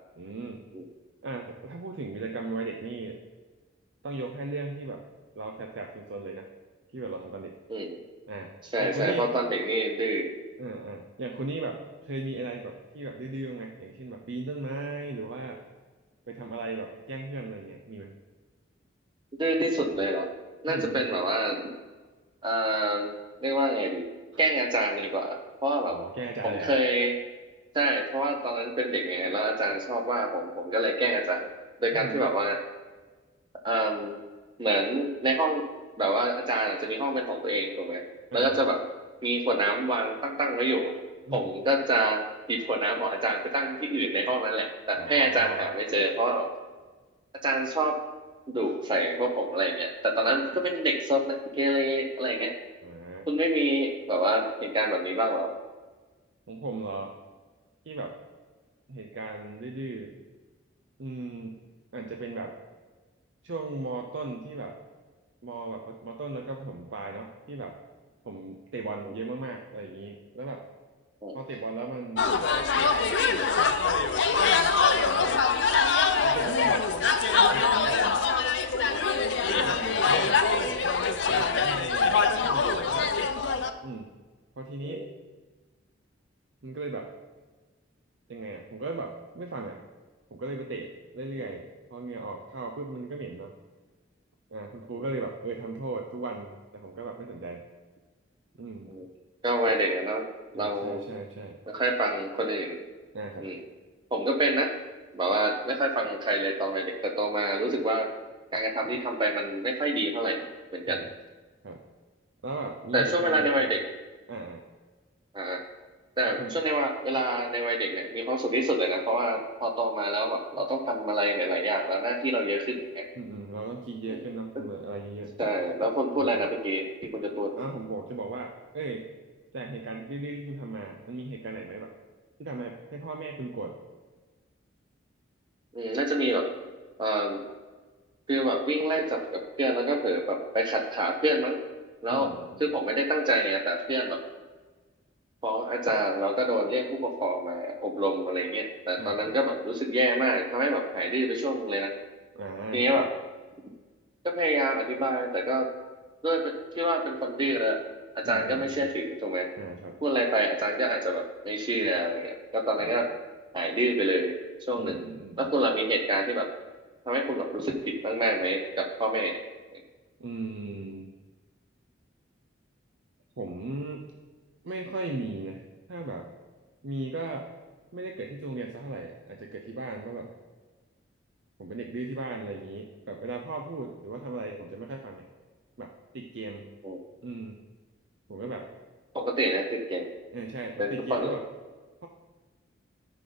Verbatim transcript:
อืมอ่าถ้าพูดถึงวีรกรรมวัยเด็กนี่ต้องยกให้เรื่องที่แบบเราแสบๆซนๆเลยนะที่แบบเราทำตอนเด็กอืมอ่าใช่อย่างคุณนี่ใช่เพราะตอนเด็กนี่ดื้ออ่าอ่าอย่างคุณนี่แบบเคยมีอะไรแบบที่แบบดื้อๆไหมอย่างเช่นแบบปีนต้นไม้หรือว่าไปทำอะไรแบบแกล้งเพื่อนอะไรเงี้ยมีไหมดื้อที่สุดเลยเหรอน่าจะอืมเป็นแบบว่าเอ่อเรียกว่าไงดีแกล้งอาจารย์ดีกว่าเพราะว่าแบบอ๋อแกล้งอาจารย์เลยเหรอผมเคยใช่เพราะว่าตอนนั้นเป็นเด็กไงแล้วอาจารย์ชอบว่าผมผมก็เลยแกล้งอาจารย์โดยการอืมที่แบบว่า เอ่อเหมือนในห้องแบบว่าอาจารย์จะมีห้องเป็นของตัวเองถูกไหมแล้วก็จะแบบอ่ามีขวดน้ำวางตั้งตั้งไว้อยู่ผมอืมก็จะหยิบขวดน้ำของอาจารย์ไปตั้งที่อื่นในห้องนั้นแหละแต่อ๋อให้อาจารย์หาไม่เจอเพราะว่าอาจารย์ชอบดุใส่พวกผมอะไรเงี้ยแต่ตอนนั้นก็เป็นเด็กซนนะเกเรอะไรเงี้ยอ่คุณาไม่มีแบบว่าเหตุการณ์แบบนี้บ้างเหรอของผมเหรอที่แบบเหตุการณ์ดื้อๆอืมอาจจะเป็นแบบ ช่วงมต้นที่แบบมแบบมต้นแล้วก็ผมปลายเนาะที่แบบผมเตะบอลเยอะมากๆอะไรอย่างนี้แล้วแบบพอเตะบอลแล้วมันอืมพอทีนี้มันก็เลยแบบยังไงอะผมก็แบบไม่ฟังอ่ะผมก็เลยไปเตะเรื่อยๆพอเหงื่อออกเข้าปุ๊บมันก็เหม็นเนาะอ่าคุณครูก็เลยแบบเออทำโทษทุกวันแต่ผมก็แบบไม่สนใจอืมก็วัยเด็กอะเนาะเราใช่ใช่ใช่ไม่ค่อยฟังคนอื่นนะครับอืมผมก็เป็นนะแบบว่าไม่ค่อยฟังใครเลยตอนวัยเด็กแต่โตมารู้สึกว่าการกระทำที่ทำไปมันไม่ค่อยดีเท่าไหร่เหมือนกันอืมครับแล้วแบบมีแต่ช่วงเวเหตุการณ์ไหนลาในวัยเด็ก อ่าอ่าแต่อ่าคุณช่วงในว่าเวลาในวัยเด็กเนี่ยมีความสุขที่สุดเลยนะเพราะว่าพอโตมาแล้วแบบเราต้องทำอะไรหลายๆอย่างแล้วหน้าที่เราเยอะขึ้นไงอืมอืมเราต้องคิดเยอะขึ้นเนาะทำอะไรเยอะ ใช่แล้วคนพูดอะไรนะเมื่อกี้ที่คุณจะพูดอ้าวผมบอกจะบอกว่าเอ้ยจากเหตุการณ์ที่ที่คุณทำมามันมีเหตุการณ์ไหนไหมแบบที่ทำให้ให้พ่อแม่คุณโกรธอืมน่าจะมีแบบเอ่อคือแบบวิ่งไล่จับกับเพื่อนแล้วก็เผลอแบบไปขัดขาเพื่อนมั้งแล้วอืมคือผมไม่ได้ตั้งใจเนี่ยแต่เพื่อนแบบฟ้องอาจารย์แล้วก็โดนเรียกผู้ปกครองมาอบรมอะไรเงี้ยแต่ตอนนั้นก็อ่าแบบรู้สึกแย่มากทำให้แบบหายดื้อไปช่วงนึงเลยนะอ่าทีนี้แบบ ก็พยายามอธิบายแต่ก็ด้วยที่ว่าเป็นคนดื้อแล้วอาอืมอืมจารย์ก็ไม่เชื่อถือถูกไหมอ่าครับพูดอะไรไปอาจารย์ก็อาจจะแบบไม่เชื่ออะไรเงี้ยก็ตอนนั้นก็หายดื้อไปเลยช่วงหนึ่งอืมอืมแล้วคุณล่ะมีเหตุการณ์ที่แบบทำให้คุณแบบรู้สึกผิดมากๆไหมกับพ่อแม่อืมผมไม่ค่อยมีนะถ้าแบบมีก็ไม่ได้เกิดที่โรงเรียนสักเท่าไหร่อาจจะเกิดที่บ้านก็แบบผมเป็นเด็กดื้อที่บ้านอะไรอย่างนี้แบบเวลาพ่อพูดหรือว่าทำอะไรผมจะไม่ค่อยฟังแบบติดเกมอืมอืมผมก็แบบปกตินะติดเกมเออใช่เป็นติดทุกคนเลยเกมแล้วแบบ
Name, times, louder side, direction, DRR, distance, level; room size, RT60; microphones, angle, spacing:
voice 1, 0.2-0.6 1.2-3.2 4.0-5.0 5.4-6.5 6.9-7.5 8.3-8.5 8.8-9.3 10.6-15.6 16.3-18.1 20.7-21.0 25.9-26.7 31.9-32.2 36.8-36.9 38.3-38.6 41.3-41.5 44.9-45.6 48.6-48.7 52.8-53.3 56.5-57.1 57.8-58.2 58.9-60.2 61.0-61.6 61.9-62.6 63.4-64.8 65.4-67.8 68.2-70.6 71.3-72.3 74.9-75.4 76.2-76.8 77.5-78.2 78.9-79.1 79.6-80.8 81.3-83.2 83.8-84.1 84.6-85.0 86.6-87.1 88.3-89.8 90.3-93.5 94.5-97.6 98.6-98.9 100.5-101.6 103.1-103.5 110.9-111.1 111.6-111.8 112.4-113.7 114.3-114.6 116.2-116.6 123.2-125.4 126.1-126.4 127.6-129.1 129.5-131.9 132.4-133.8 142.1-142.7 149.0-149.4 152.4-153.1 158.2-158.9 159.6-160.0 162.8-162.9 164.8-165.5 170.2-171.1 173.4-174.0 174.6-175.6 175.9-176.3 176.8-177.5 177.9-180.3 181.6-185.3 185.8-186.7 187.2-187.6 188.3-188.7 190.3-191.4, right 3 dB, 75° right, 3 dB, 0.6 m, -37 dB
voice 2, 8.7-10.3 19.4-20.3 20.6-21.6 22.4-23.1 23.4-24.1 24.4-26.0 26.4-27.1 27.7-31.5 31.8-32.6 33.6-34.2 34.6-35.7 36.0-38.0 38.3-38.8 39.2-40.9 41.3-42.2 42.5-46.5 47.4-48.0 48.5-52.5 53.3-55.5 69.0-69.1 71.2-71.4 79.5-79.7 84.8-85.1 91.4-91.5 98.9-99.0 99.4-101.0 101.7-102.8 103.4-103.6 104.1-104.7 105.1-108.1 108.5-110.5 110.7-111.0 112.9-113.8 115.3-115.6 116.2-123.1 124.1-124.2 125.4-127.5 135.7-136.5 137.0-137.4 138.3-141.6 142.0-142.3 142.6-144.2 145.4-151.9 152.7-153.1 154.2-155.7 156.2-157.8 158.1-159.5 160.0-163.1 163.5-164.4 164.7-165.0 165.4-166.5 167.1-169.4 169.7-169.8 186.8-187.0 189.1-190.1 190.8-191.4, right 1 dB, 25° right, 3 dB, 0.8 m, -27 dB
sound 1, 72.2-83.7, left 5 dB, 70° left, 0.5 m, -24 dB
13.5 x 5.1 x 3.9 m, 1.3 s
head